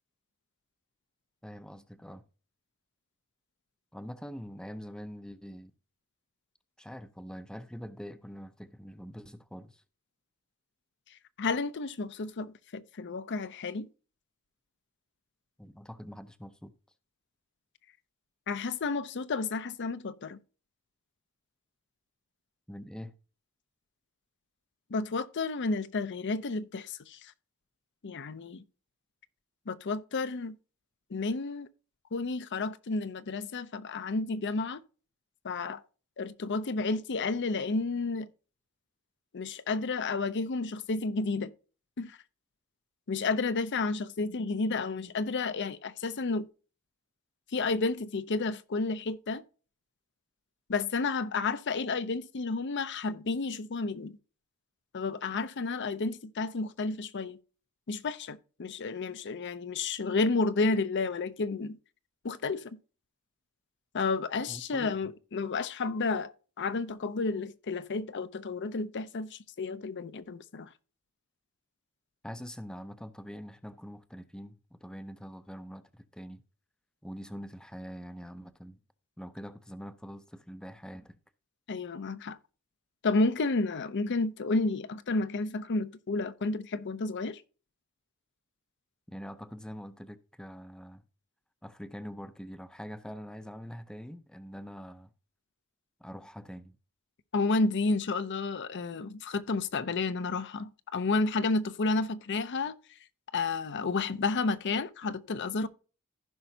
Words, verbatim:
فاهم قصدك اه. عامة أيام زمان دي، مش عارف والله، مش عارف ليه بتضايق كل ما أفتكر، مش بتبسط خالص. هل انت مش مبسوط في, في, في الواقع الحالي؟ أعتقد محدش مبسوط. انا حاسه انا مبسوطه، بس انا حاسه انا متوتره. من إيه؟ بتوتر من التغييرات اللي بتحصل، يعني بتوتر من كوني خرجت من المدرسه فبقى عندي جامعه، فارتباطي بعيلتي قل لان مش قادره اواجههم بشخصيتي الجديده. مش قادره ادافع عن شخصيتي الجديده، او مش قادره، يعني احساس انه في ايدنتيتي كده في كل حته، بس انا هبقى عارفه ايه الايدنتيتي اللي هم حابين يشوفوها مني، فببقى عارفه ان انا الايدنتيتي بتاعتي مختلفه شويه. مش وحشه، مش مش يعني مش غير مرضيه لله، ولكن مختلفه. فمبقاش مبقاش حابه عدم تقبل الاختلافات او التطورات اللي بتحصل في شخصيات البني ادم بصراحه. حاسس إن عامة طبيعي إن إحنا نكون مختلفين، وطبيعي إن أنت تتغير من وقت للتاني، ودي سنة الحياة يعني عامة. لو كده كنت زمانك فضلت طفل باقي حياتك. ايوه معاك حق. طب ممكن ممكن تقولي اكتر مكان فاكره من الطفوله كنت بتحبه وانت صغير؟ يعني أعتقد زي ما قلت لك، آه، أفريكاني بارك دي لو حاجة فعلا عايز أعملها تاني إن أنا أروحها تاني. عموما دي ان شاء الله آه، في خطة مستقبلية ان انا اروحها. عموما حاجة من الطفولة انا فاكراها آه، وبحبها، مكان حديقة الازهر.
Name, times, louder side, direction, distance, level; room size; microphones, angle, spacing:
voice 1, 1.4-2.2 3.9-5.7 6.8-9.8 15.6-16.7 22.7-23.1 64.5-64.9 72.2-76.4 77.0-78.8 79.2-81.2 89.1-91.0 91.6-95.1 96.0-96.8, equal, 5° left, 0.6 m, -44 dB
voice 2, 11.4-13.9 18.5-20.4 24.9-27.3 28.0-28.6 29.7-30.6 31.1-31.7 32.1-34.8 35.4-35.8 36.2-38.3 39.3-41.5 42.0-42.2 43.1-46.5 47.5-49.4 50.7-54.2 54.9-57.4 57.9-61.8 62.2-62.7 63.9-66.3 66.6-70.7 81.7-82.4 83.0-87.4 97.3-102.8 103.3-105.7, left 3 dB, 55° left, 0.6 m, -31 dB
15.5 x 5.5 x 2.7 m
head